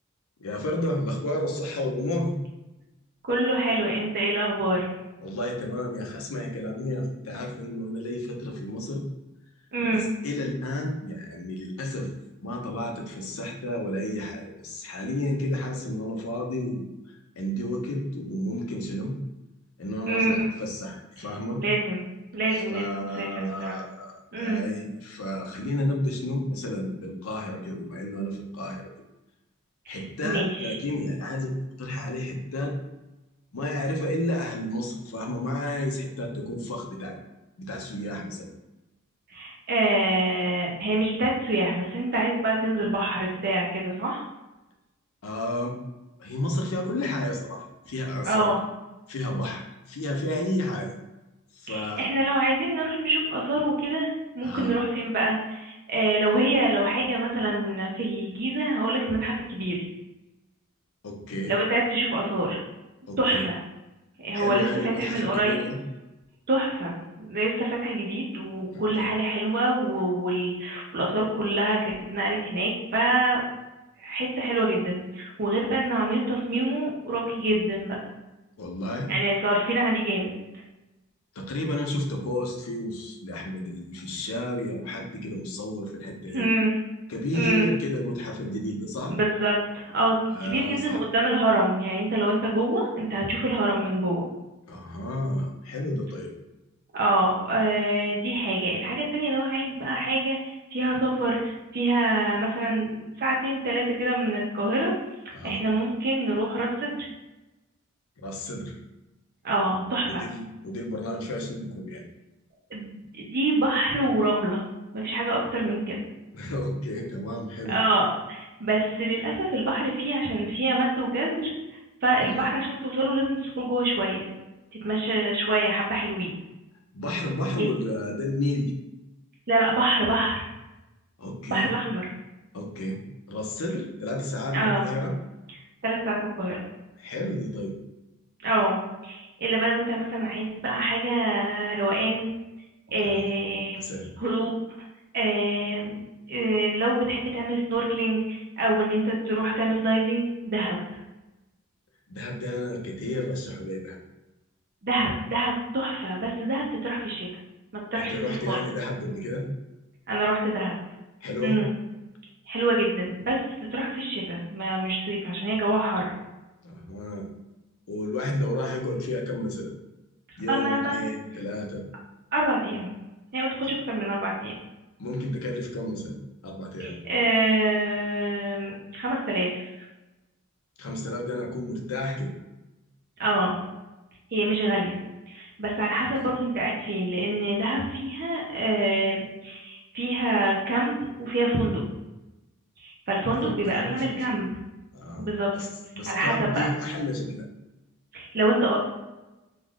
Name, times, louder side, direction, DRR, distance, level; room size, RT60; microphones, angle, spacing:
voice 1, 0.4-2.3 5.2-9.0 9.9-12.1 12.4-16.8 17.4-19.2 19.8-21.6 22.5-28.8 29.9-31.5 31.8-32.8 33.5-37.2 37.6-38.5 45.2-45.8 46.2-48.5 49.1-50.9 51.5-52.1 54.4-54.8 61.0-61.5 63.1-63.4 64.3-65.8 68.7-69.1 78.6-79.1 81.4-86.5 87.1-89.2 90.3-91.0 94.7-96.3 105.3-105.7 108.2-108.8 110.1-112.0 116.3-117.8 122.2-122.5 126.9-128.7 131.2-131.7 132.5-135.1 137.0-137.8 143.0-143.3 143.7-144.1 152.1-154.0 158.0-159.4 161.2-161.6 166.6-167.3 167.9-169.7 170.4-171.9 173.6-173.7 175.0-176.1 176.4-177.0 180.8-182.3 193.4-194.4 194.9-195.7 195.9-197.5, left 1 dB, 85° left, 2 dB, 0.5 m, -31 dB
voice 2, 3.3-4.9 9.7-10.1 20.1-20.5 21.6-22.0 22.3-23.3 23.6-23.8 24.3-24.6 29.9-30.7 39.3-44.2 48.2-48.6 51.7-59.8 61.5-62.6 63.2-63.6 64.2-65.6 66.5-73.4 74.0-78.0 79.1-80.3 86.3-86.7 87.3-87.7 89.1-94.3 96.9-104.9 105.4-107.1 109.4-110.2 112.7-114.6 114.9-116.1 117.7-121.5 122.0-124.3 124.8-126.3 127.6-127.7 129.5-130.5 131.5-132.0 134.5-134.8 135.8-136.6 138.4-138.8 139.0-142.3 142.9-143.8 144.2-144.5 145.1-146.0 146.3-150.8 154.8-157.3 157.7-158.2 158.5-158.6 160.1-160.7 161.4-161.7 162.5-163.4 163.7-166.1 170.5-171.0 172.3-172.9 173.3-174.6 176.8-179.7 183.2-183.6 184.3-185.0 185.3-191.8 192.8-194.5 195.2-195.5 196.1-196.7 198.1-198.8, right 1 dB, 45° right, -2 dB, 0.5 m, -26 dB
3.3 x 2.3 x 2.4 m, 1.0 s
head